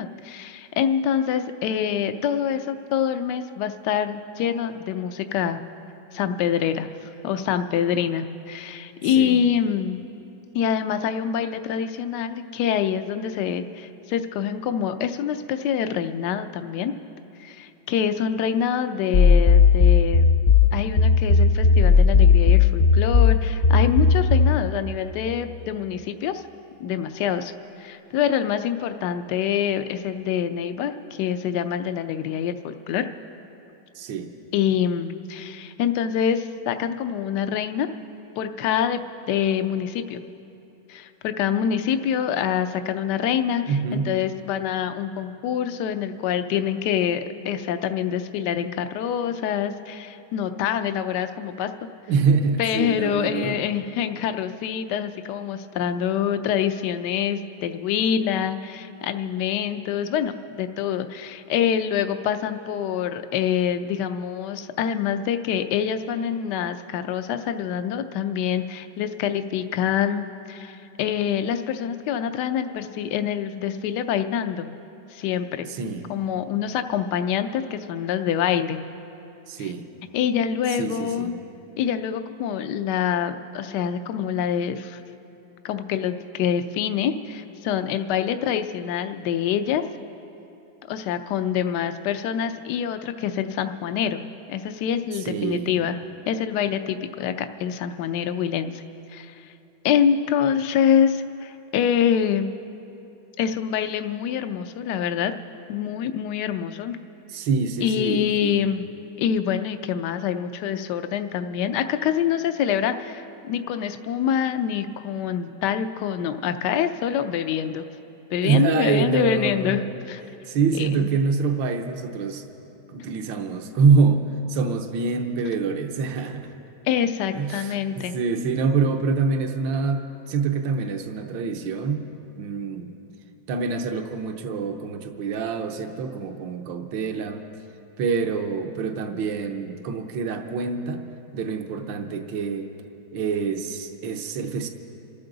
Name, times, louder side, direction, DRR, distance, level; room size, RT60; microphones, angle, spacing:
voice 1, 0.0-5.6 6.1-6.9 7.2-10.0 10.5-16.9 17.4-20.2 20.7-26.4 26.8-27.5 27.8-33.1 34.5-37.9 38.4-39.0 39.3-40.2 40.9-51.9 52.6-74.7 75.1-75.7 76.1-78.8 79.6-79.7 80.1-81.4 81.8-85.0 85.6-89.8 90.9-96.0 96.3-98.8 99.1-99.3 99.8-102.5 103.4-105.3 105.7-107.0 107.8-108.8 109.2-117.9 118.3-120.2 120.7-121.1 126.9-128.1, left 8 dB, 70° left, 9 dB, 1.2 m, -25 dB
sound 1, 19.1-24.6, left 5 dB, 50° left, 1.0 m, -16 dB
voice 2, 34.0-34.3 43.7-44.1 52.1-53.6 75.7-76.1 79.5-79.9 80.8-81.3 95.2-95.9 107.3-108.5 118.4-119.9 120.5-122.4 122.9-126.5 127.3-132.1 132.3-132.9 133.5-137.4 138.0-141.0 141.3-142.7 143.1-144.7, right 5 dB, 70° right, 5 dB, 1.6 m, -25 dB
27.0 x 13.5 x 3.9 m, 2.9 s
omnidirectional pair, 2.2 m